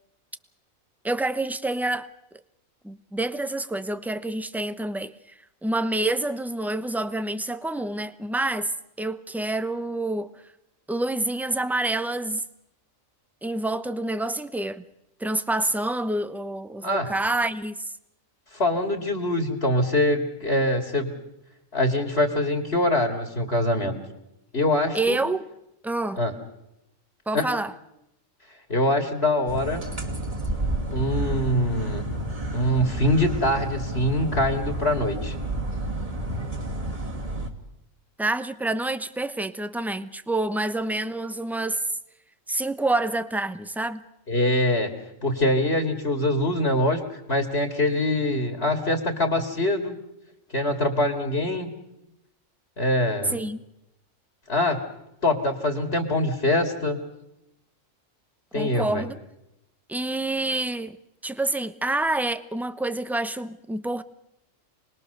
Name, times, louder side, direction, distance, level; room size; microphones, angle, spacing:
voice 1, 1.0-2.1 2.8-5.1 5.6-8.7 9.0-10.3 10.9-12.4 13.4-14.8 15.2-17.9 24.9-25.5 25.8-26.2 27.3-27.7 35.2-35.3 38.2-41.8 42.5-44.0 53.2-53.6 58.5-59.1 59.9-61.0 61.2-64.0, right 2 dB, ahead, 0.7 m, -27 dB
voice 2, 18.5-21.1 21.7-24.0 24.5-25.2 26.2-26.3 27.3-27.5 28.7-29.8 30.9-32.0 32.5-35.3 44.3-44.9 45.2-47.0 47.3-49.9 50.5-51.7 52.8-53.4 54.5-54.8 55.2-57.0 58.5-59.0, left 1 dB, 50° left, 2.6 m, -23 dB
sound 1, 29.5-37.5, right 1 dB, 25° right, 2.6 m, -30 dB
28.0 x 21.0 x 6.7 m
omnidirectional pair, 1.4 m